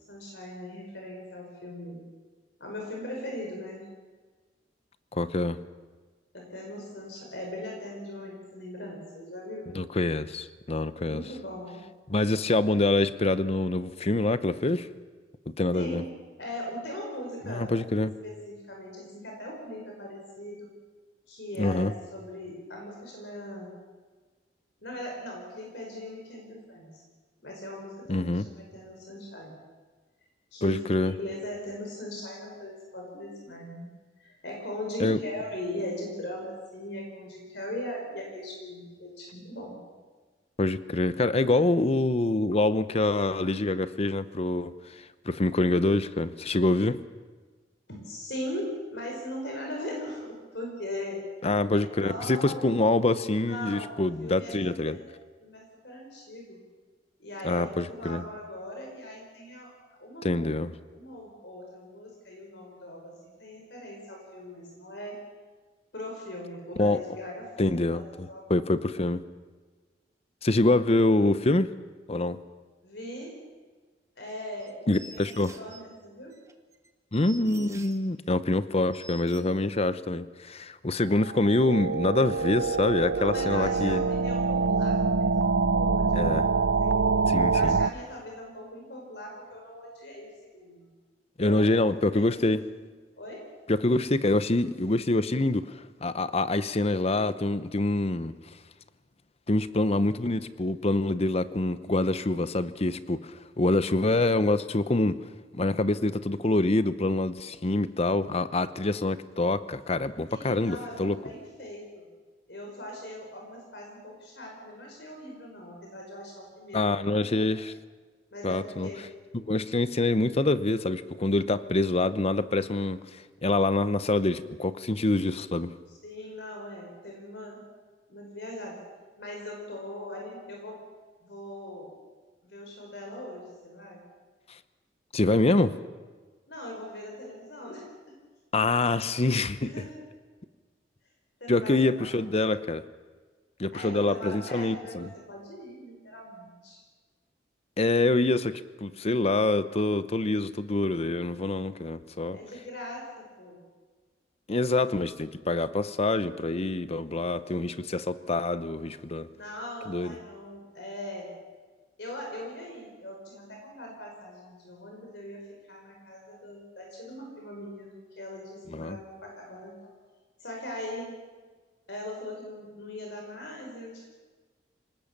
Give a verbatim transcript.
Sunshine em referência ao filme ao meu filme preferido, né. Qual que é? Eternal Sunshi é Brilho Eterno de uma Mente Sem Lembrança, já viu? Não conheço. Não, não Muito conheço. bom. Mas esse álbum dela é inspirado no, no filme lá que ela fez? Não tem nada a ver. Sim, é, um tem uma Ah, música pode crer. especificamente, assim, que até o clipe é parecido, que é Aham. sobre a música chama na verda não, o clipe é de We Can't Be Friends, mas tem uma música também que chama Uhum. Eternal Sunshine, que Pode em crer. inglês é Eternal Sunshine of the Spotless Mind. É com o Jim Eu, Carrey e é de drama, assim, é com o Jim Carrey e a e a Kate Winslet, muito bom. pode crer. Cara, é igual o, o álbum que a Lady Gaga fez, né, pro, pro filme Coringa dois, cara. Você chegou a ouvir? Sim, mas não tem nada a ver não, porque Ah, pode crer. Pensei que fosse tipo, um álbum assim, de, não, tipo, da porque esse trilha, tá ligado? filme esse filme é super antigo, e aí Ah, ela fez pode um álbum crer. agora, e aí tem a uma ou Entendeu. uma ou outra música e o nome do álbum, assim, tem referência ao filme, mas não é pro filme. O da Lady Bom, Gaga foi, entendeu. ela Tá. só Foi, foi pro filme. Você chegou a ver o filme? Ou não? vi, é E o que você achou? Midsommar, você viu? Hum, é uma opinião forte, cara, mas eu realmente acho também. O segundo ficou meio nada a ver, sabe? É aquela Mas eu cena lá acho que a que. opinião popular também tá um pouco boa de É, falar do segundo. sim, Eu acho que a sim. minha talvez é um pouco impopular, porque eu não odiei o segundo. Eu não odiei, não. Pior que eu gostei. Oi? Pior que eu gostei, cara. Eu achei, eu gostei, eu achei lindo. A, a- a- as cenas lá, tem, um- tem um. Tem uns planos lá muito bonitos, tipo, o plano dele lá com o guarda-chuva, sabe? Que, tipo, o guarda-chuva é um guarda-chuva comum, mas na cabeça dele tá todo colorido, o plano lá de cima e tal. A, a trilha sonora que toca, cara, é bom pra caramba, Não, é tá muito louco? bem feito. Eu só achei algumas partes um pouco chatas, mas não achei horrível não, apesar de eu achar o primeiro Ah, não melhor. achei Mas é chato, não. porque Tipo, eu acho que tem uma cena muito nada a ver, sabe? Tipo, quando ele tá preso lá, do nada aparece um. Ela lá na, na sala dele, tipo, qual que é o sentido disso, sabe? sim, não, é, teve uma umas viajadas. Mas eu tô anim eu vou vou ver o show dela hoje, você vai? Você vai mesmo? Não, eu vou ver na televisão, né. Ah, sim. Você não Pior que eu vai ver ia pro show não? dela, cara. Ia pro Ah, show então dela você mora presencialmente, perto, sabe? você pode ir, literalmente. É, eu ia, só que, tipo, sei lá, eu tô, tô liso, tô duro, daí eu não vou não, cara, só... É de graça, pô. Exato, mas tem que pagar a passagem pra ir, blá, blá, blá, tem o risco de ser assaltado, o risco da... Que Não, não vai doido. não. É, eu eu ia ir, eu tinha até comprado passagem de ônibus, eu ia ficar na casa do da tia de uma prima minha, que ela disse que Ah, morava em Copacabana. Só que aí ela falou que não não ia dar mais e eu, tipo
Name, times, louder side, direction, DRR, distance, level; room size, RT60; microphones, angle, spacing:
voice 1, 0.1-2.0 2.6-3.8 6.3-9.7 11.0-11.8 15.7-16.1 16.4-17.7 18.2-20.7 21.3-23.7 24.8-26.9 27.4-29.5 30.5-30.8 31.2-33.9 34.2-39.8 47.9-51.2 51.7-52.6 53.5-54.5 54.8-55.1 55.4-56.6 57.2-59.7 60.0-60.4 60.9-65.2 65.9-68.7 72.8-73.4 74.2-76.3 83.2-87.2 87.5-90.9 91.4-91.8 92.1-92.6 93.2-93.4 110.3-112.0 112.5-117.5 118.3-119.0 126.0-127.6 128.1-128.8 129.2-130.8 131.2-131.9 132.4-134.0 136.5-137.8 139.6-139.9 141.4-142.2 143.7-146.8 152.3-153.6 159.3-161.3 162.0-165.4 165.7-169.8 170.4-171.1 171.9-174.1, left 1 dB, 70° left, 0 dB, 5.4 m, -40 dB
voice 2, 5.1-5.6 9.7-11.2 12.1-14.9 15.6-16.0 17.5-18.1 21.6-21.9 28.1-28.5 30.6-31.1 35.0-35.2 40.6-47.0 51.4-55.0 57.4-58.2 60.2-60.7 66.8-67.0 67.6-69.2 70.4-71.7 72.1-72.4 74.9-75.5 77.1-84.0 86.1-86.4 87.3-87.8 91.4-92.6 93.7-98.3 99.5-105.2 105.5-111.2 116.7-117.7 118.4-118.9 119.3-125.7 135.1-135.8 138.5-139.9 141.5-142.8 143.6-145.1 147.8-152.4 154.5-159.3 159.9-160.2 168.7-169.0, left 2 dB, 35° left, 14 dB, 0.8 m, -26 dB
sound 1, 74.3-75.8 76.3-78.1 78.5-78.6 78.9-79.4, right 2 dB, 15° right, 1.5 m, -48 dB
sound 2, 81.2-87.9, right 4 dB, 90° right, 0.6 m, -25 dB
25.5 x 19.0 x 7.4 m, 1.4 s
head